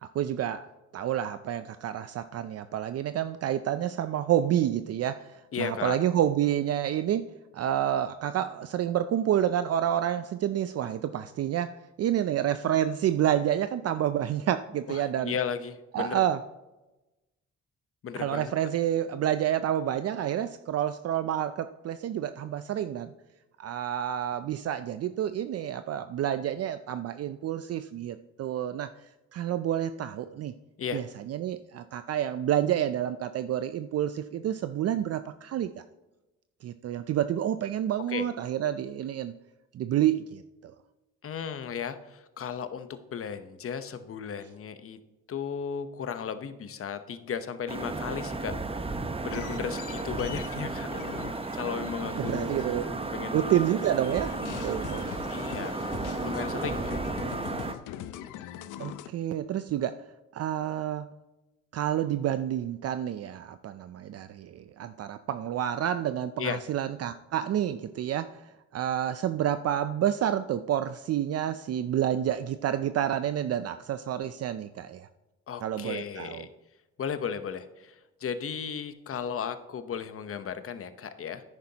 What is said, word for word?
Aku juga tahulah apa yang Kakak rasakan ya, apalagi ini kan kaitannya sama hobi gitu ya. Iya, Nah, Kak. apalagi hobinya ini, eee, Kakak sering berkumpul dengan orang-orang yang sejenis. Wah, itu pastinya ini nih, referensi belanjanya kan tambah banyak gitu Wah, ya dan iya lagi, bener. heeh, Bener kalau banget, Kak. referensi belanjanya tambah banyak, akhirnya scroll-scroll marketplace-nya juga tambah sering dan, eee, bisa jadi tuh ini, apa, belanjanya tambah impulsif gitu. Nah, kalau boleh tahu nih, Iya. biasanya nih, eee, Kakak yang belanja ya dalam kategori impulsif itu sebulan berapa kali, Kak? Gitu, yang tiba-tiba, "Oh, pengen Oke. banget," akhirnya diiniin, dibeli gitu. Mmm, ya. Kalau untuk belanja sebulannya itu kurang lebih bisa tiga sampai lima kali sih, Kak. Bener-bener segitu banyaknya, Kak. Kalau memang Oh, aku berarti ru pengen rutin juga dong ya? iya, lumayan sering. Oke, terus juga, eee, kalau dibandingkan nih ya, apa namanya, dari antara pengeluaran dengan Iya. penghasilan Kakak nih gitu ya, eee, seberapa besar tuh porsinya si belanja gitar-gitaran ini dan aksesorisnya nih, Kak, ya? Kalau Oke, boleh tahu. boleh boleh boleh. Jadi kalau aku boleh menggambarkan ya, Kak, ya.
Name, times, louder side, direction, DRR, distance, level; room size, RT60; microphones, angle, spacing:
voice 1, 0.1-0.7 0.9-15.3 15.9-16.4 18.2-23.1 23.6-28.9 29.3-30.5 30.9-35.8 36.6-39.3 39.7-40.7 52.2-52.8 53.3-55.1 58.8-60.0 60.3-61.1 61.7-75.1 75.6-76.5, right 11 dB, 55° right, 11 dB, 0.5 m, -29 dB
voice 2, 5.5-6.0 14.9-16.2 18.0-18.5 30.8-31.0 38.1-38.3 41.2-45.0 45.3-48.8 49.2-50.9 51.2-52.7 53.1-53.5 55.3-55.9 56.2-57.0 66.4-66.6 75.5-76.5 77.0-81.4, left 7 dB, 45° left, 10 dB, 0.9 m, -35 dB
sound 1, 47.7-57.7, right 3 dB, 20° right, 0.8 m, -34 dB
sound 2, 49.3-53.4 53.7-59.1, left 11 dB, 90° left, 0.6 m, -43 dB
10.5 x 9.5 x 2.9 m, 1.0 s
cardioid pair, 90°, 30 cm